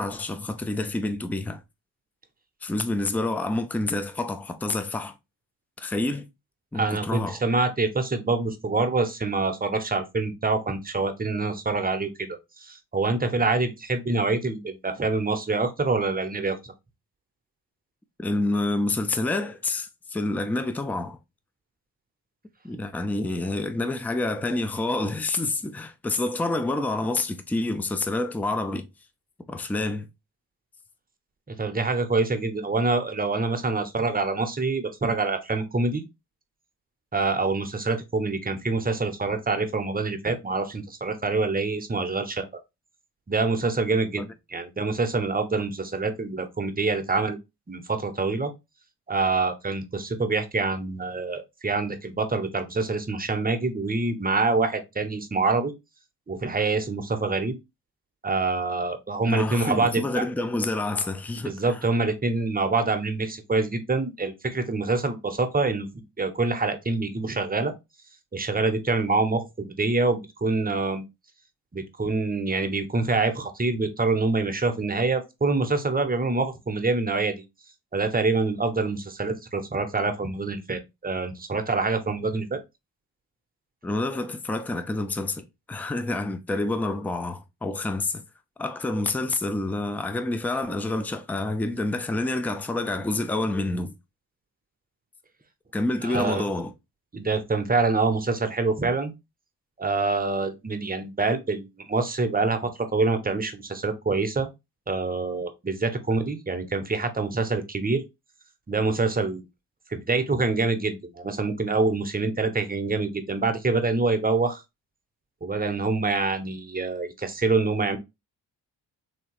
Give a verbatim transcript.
عشان خاطر يدفي بنته بيها. فلوس بالنسبة له ممكن زي الحطب، حطها زي الفحم. تخيل من انا كنت كترها. سمعت قصة بابلو اسكوبار بس ما اتفرجش على الفيلم بتاعه، فانت شوقتني ان انا اتفرج عليه وكده. هو انت في العادي بتحب نوعية ال- الافلام المصري اكتر ولا الاجنبي اكتر؟ المسلسلات في الأجنبي طبعا، يعني الأجنبي حاجة تانية خالص. بس بتفرج برضه على مصري كتير، مسلسلات وعربي وأفلام. طب دي حاجة كويسة جدا. وانا لو انا مثلا اتفرج على مصري بتفرج على افلام الكوميدي، آه، او المسلسلات الكوميدي. كان في مسلسل اتفرجت عليه في رمضان اللي فات، ما اعرفش انت اتفرجت عليه ولا ايه، اسمه اشغال شقة. ده مسلسل جامد جدا، يعني ده مسلسل من افضل المسلسلات الكوميدية اللي اتعمل من فترة طويلة. آه كان قصته بيحكي عن آه في عندك البطل بتاع المسلسل اسمه هشام ماجد، ومعاه واحد تاني اسمه عربي، وفي الحقيقة اسمه مصطفى غريب. آه هما الاثنين مع بعض. مصطفى غريب دمه زي العسل. بالظبط، هما الاثنين مع بعض عاملين ميكس كويس جدا. فكرة المسلسل ببساطة إنه في كل حلقتين بيجيبوا شغالة. الشغالة دي بتعمل معاهم مواقف كوميدية، وبتكون آه، بتكون يعني بيكون فيها عيب خطير بيضطروا إن هم يمشوها في النهاية. في كل المسلسل بقى بيعملوا مواقف كوميدية من النوعية دي. فده تقريبا من أفضل المسلسلات اللي اتفرجت عليها في رمضان اللي فات. آه، أنت اتفرجت على حاجة في رمضان اللي فات؟ رمضان اللي فات اتفرجت على كذا مسلسل. يعني تقريبا أربعة أو خمسة. أكتر مسلسل آه، عجبني فعلا أشغال شقة جدا، ده خلاني أرجع أتفرج على الجزء الأول منه. كملت بيه آه، رمضان. ده كان فعلا أه مسلسل حلو فعلا. آه من يعني بقى مصر بقى لها فترة طويلة ما بتعملش مسلسلات كويسة، آه بالذات الكوميدي. يعني كان في حتى مسلسل الكبير، ده مسلسل في بدايته كان جامد جدا. يعني مثلا ممكن أول موسمين ثلاثة كان جامد جدا، بعد كده بدأ إن هو يبوخ، وبدأ إن هم يعني آه، يكسلوا إن هم يعملوا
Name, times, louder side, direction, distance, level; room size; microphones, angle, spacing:
voice 1, 0.0-1.6 2.6-5.2 5.8-6.3 6.7-7.4 18.2-21.2 22.6-28.9 29.5-30.1 44.2-44.3 59.2-61.8 83.8-88.2 88.6-93.9 95.7-96.7, left 2 dB, 5° left, 0.4 m, -28 dB
voice 2, 6.7-16.7 31.5-36.0 37.1-42.5 43.3-47.4 47.7-48.5 49.1-55.7 56.3-57.6 58.2-60.2 61.4-67.7 68.3-71.0 71.7-77.4 77.9-82.6 96.0-96.5 97.1-99.1 99.8-104.5 104.9-108.0 108.7-109.4 109.9-114.6 115.4-118.0, right 3 dB, 20° right, 0.8 m, -26 dB
3.1 x 2.8 x 2.9 m
supercardioid pair, 45°, 46 cm